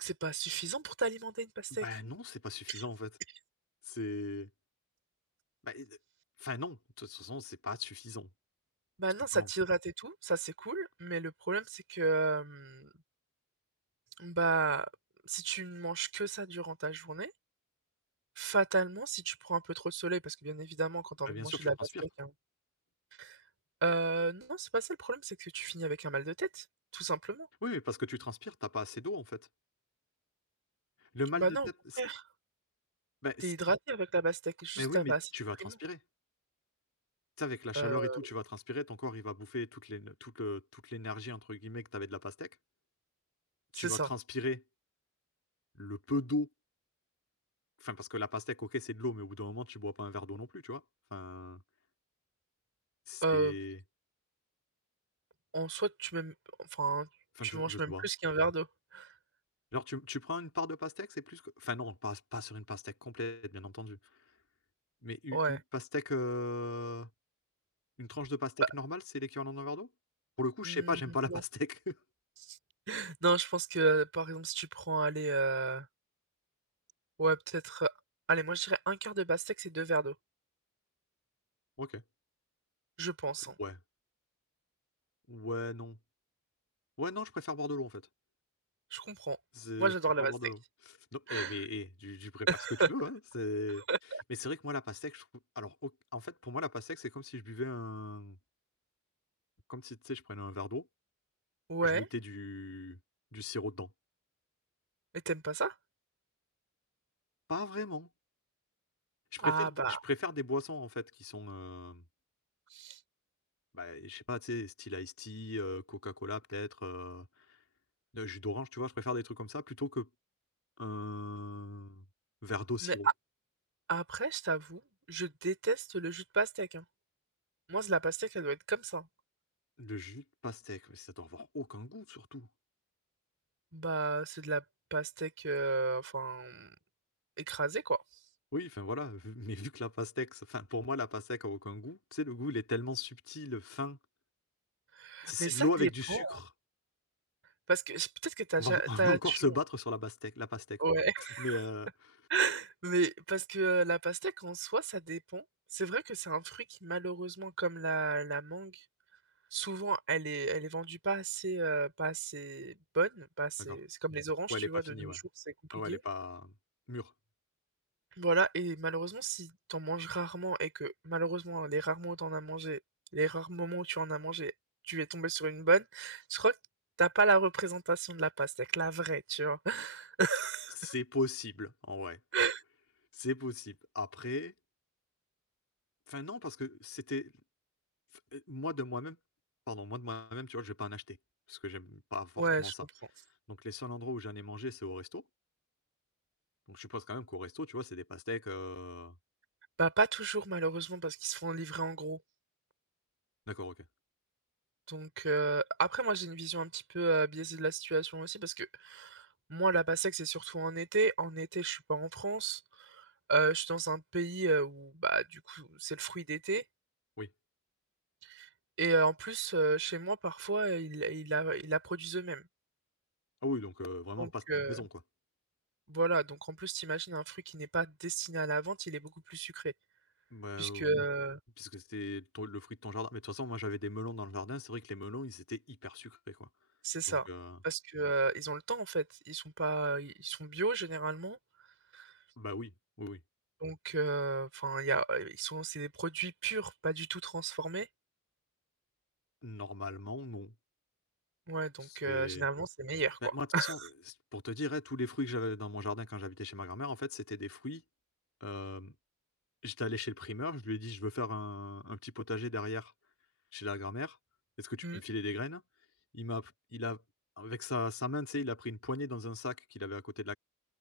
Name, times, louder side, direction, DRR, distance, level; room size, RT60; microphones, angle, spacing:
voice 1, 0.0-1.9 2.7-2.8 9.0-12.9 14.2-14.9 15.2-17.3 18.4-21.8 22.0-22.3 23.2-23.4 23.8-26.6 26.9-27.5 31.4-31.7 32.0-32.2 33.4-35.2 35.6-35.8 37.7-38.2 43.7-44.1 53.2-53.5 55.5-57.1 57.4-58.7 58.9-59.1 65.3-65.6 70.6-71.4 72.5-72.6 72.9-75.9 77.2-77.9 78.3-80.1 83.0-83.5 88.9-89.4 89.8-90.3 91.3-91.6 92.5-92.9 93.9-94.2 101.7-102.1 105.3-105.7 109.4-110.0 112.7-113.0 122.8-123.0 123.9-124.8 125.1-126.8 127.7-129.1 133.7-134.6 134.9-136.7 137.4-138.0 145.0-146.4 147.7-149.5 150.8-151.6 152.3-155.4 155.7-158.8 159.5-165.5 165.9-166.0 168.2-172.8 173.1-174.5 174.9-176.6 177.0-180.9 182.3-182.6 192.4-192.7 199.8-202.2 204.9-216.6 218.2-218.5 218.8-222.4 224.2-224.8 225.9-229.7 230.6-231.4 236.8-237.3 237.6-241.4 241.9-242.1 243.6-247.9 251.5-253.2 253.5-253.7 264.8-265.0, right 3 dB, 65° right, 6.1 m, -32 dB
voice 2, 1.8-3.2 3.9-4.5 5.6-6.0 6.4-8.3 9.3-9.5 21.3-22.0 27.6-29.5 31.1-31.6 33.2-33.7 34.8-36.0 37.4-42.5 43.7-44.6 45.7-46.5 47.8-50.8 51.1-51.6 53.1-53.8 57.4-58.1 59.7-64.0 65.0-67.1 68.0-69.9 70.4-72.0 81.8-82.0 83.6-83.8 85.3-86.0 87.0-88.0 89.6-90.6 91.1-92.5 92.9-93.8 94.3-95.3 95.6-98.4 99.7-100.9 101.8-103.0 103.3-103.9 107.5-108.1 109.3-112.1 113.7-117.3 118.1-120.1 120.8-122.0 122.4-123.1 129.8-132.5 138.5-144.0 145.2-146.5 148.6-150.8 151.4-151.9 163.7-163.8 164.5-165.2 165.7-166.5 166.9-167.1 180.8-182.2 183.1-184.5 186.1-187.3 188.3-189.2 189.7-191.2 191.5-192.8 193.5-195.2 196.7-199.1 203.5-203.7 217.2-217.3 223.4-224.9 230.3-231.0 231.6-236.5 237.1-237.6 242.4-242.7 243.0-243.2 249.4-250.5 251.8-252.5 253.2-253.8 254.3-257.8 258.4-259.0 259.6-262.9 263.5-264.2 264.6-265.6 266.1-267.0 267.4-270.3, left 2 dB, 80° left, 4.1 m, -38 dB
open air
head